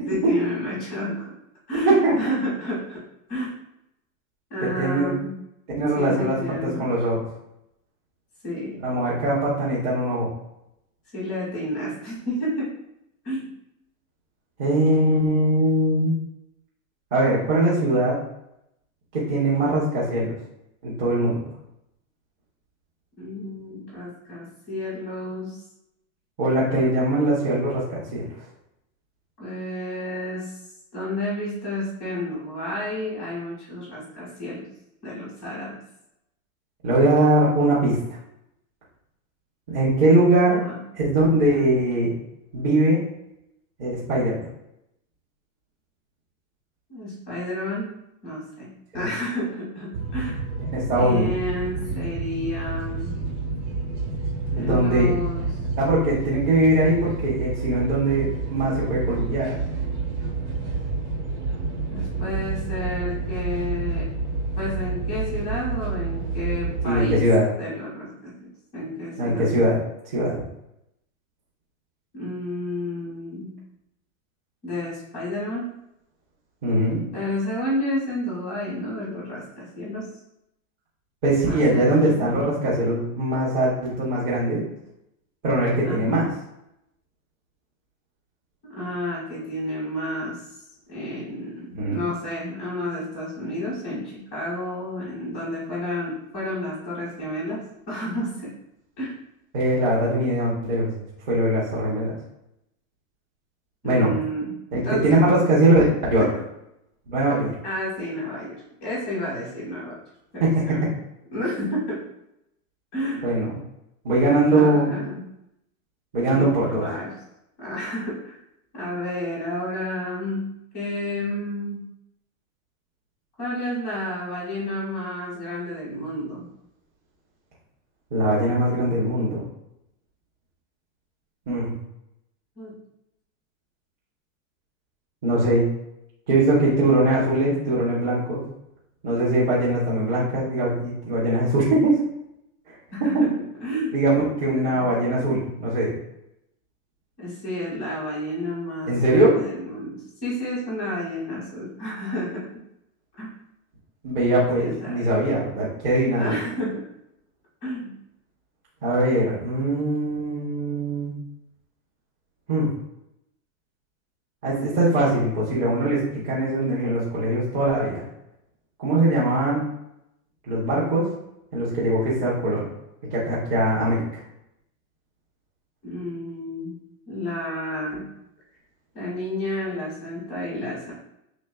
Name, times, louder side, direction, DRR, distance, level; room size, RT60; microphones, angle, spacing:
voice 1, 0.1-1.3 1.7-3.0 3.3-3.5 4.5-5.3 5.9-6.9 8.4-8.8 11.1-12.7 13.2-13.5 23.2-25.6 29.4-30.6 30.9-34.7 35.0-35.8 40.4-40.8 46.9-47.9 48.2-48.7 48.9-50.4 50.9-53.1 54.5-55.5 61.9-64.1 64.6-67.2 67.6-68.3 68.7-69.5 72.1-73.5 74.6-75.7 77.1-80.1 81.4-82.5 85.8-86.2 88.7-90.4 90.9-91.6 91.9-98.5 99.0-99.1 103.8-105.4 106.2-106.3 107.6-109.9 110.3-111.0 111.3-112.0 112.9-113.2 114.5-115.3 116.3-117.1 117.6-118.4 118.7-121.9 123.4-126.5 132.6-132.7 143.0-143.3 143.6-143.9 144.7-144.9 147.2-152.5 153.2-153.3 154.6-155.2 156.2-156.8 157.6-158.0 175.8-176.7 177.1-178.1 178.9-180.9, left 1 dB, 5° left, -12 dB, 0.3 m, -30 dB
voice 2, 4.8-5.1 5.8-7.2 8.8-10.3 14.6-16.1 17.1-18.2 19.1-20.4 20.8-21.4 26.4-28.2 36.8-38.0 39.7-40.6 40.9-42.1 42.5-43.0 43.8-44.5 48.9-49.1 50.7-51.3 54.6-55.0 55.8-59.6 66.8-67.5 69.2-69.8 70.1-70.4 76.6-77.0 81.2-84.6 85.4-86.3 91.7-92.1 99.5-100.9 101.3-102.1 103.8-104.1 104.7-105.7 106.1-106.2 107.1-107.6 110.4-110.9 113.2-113.5 114.0-115.0 116.1-116.9 128.1-129.4 131.5-131.8 135.2-135.7 136.3-138.4 139.0-142.0 143.9-145.9 148.9-149.3 154.0-156.3 158.8-161.1 162.5-162.7 164.4-168.0 168.8-169.6 170.5-171.1 171.5-172.6 173.1-174.2, right 1 dB, 20° right, -8 dB, 0.7 m, -21 dB
sound 1, 49.9-67.2, right 4 dB, 55° right, 1.2 m, -29 dB
5.0 x 3.4 x 2.2 m, 0.82 s
supercardioid pair, 180°, 41 cm